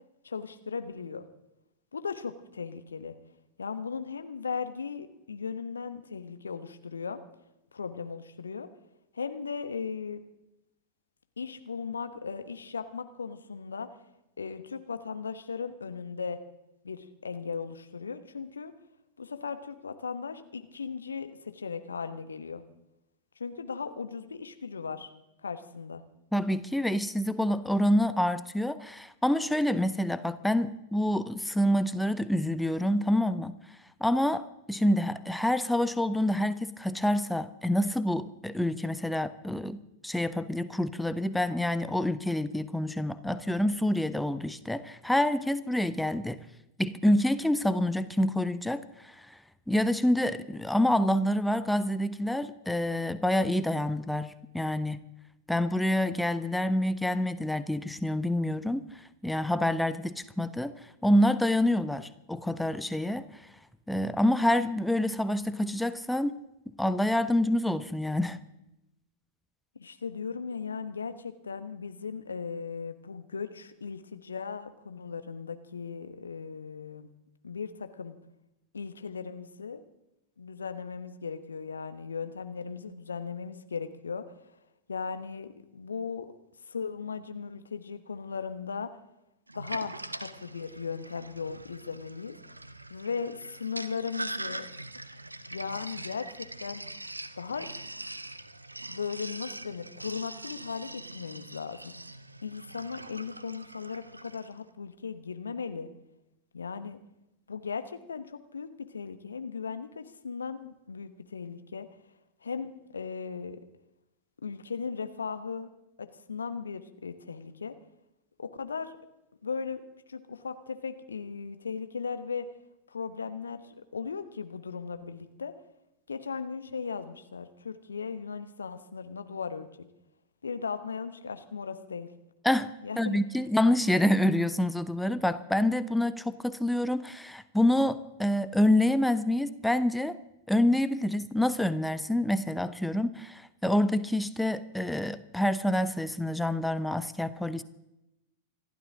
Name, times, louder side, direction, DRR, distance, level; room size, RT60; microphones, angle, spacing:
voice 1, 0.2-1.3 1.9-3.1 3.6-7.2 7.7-8.7 9.1-10.2 11.4-13.9 14.4-16.4 16.8-18.7 19.2-22.6 23.4-25.1 25.4-26.0 69.8-77.1 77.4-78.2 78.7-79.8 80.4-84.3 84.9-86.3 86.7-88.9 89.5-92.4 92.9-94.7 95.5-96.8 97.3-97.7 98.9-101.9 102.4-105.9 106.5-107.0 107.5-111.9 112.4-113.6 114.4-115.7 116.0-117.7 118.4-118.9 119.4-119.8 120.1-122.5 122.9-125.5 126.1-129.7 130.4-132.1 132.8-133.2, left 5 dB, 75° left, 10 dB, 1.1 m, -37 dB
voice 2, 26.3-33.5 34.0-46.4 46.8-49.4 49.7-55.0 55.5-58.9 59.2-60.8 61.0-63.4 63.9-66.4 66.8-68.4 132.4-132.7 133.0-140.2 140.5-147.6, left 1 dB, 5° left, 13 dB, 0.7 m, -27 dB
Sink (filling or washing), 89.5-104.5, right 2 dB, 85° right, 0.7 m, -42 dB
26.5 x 12.5 x 3.7 m, 0.89 s
figure-of-eight pair, 90°, 0 cm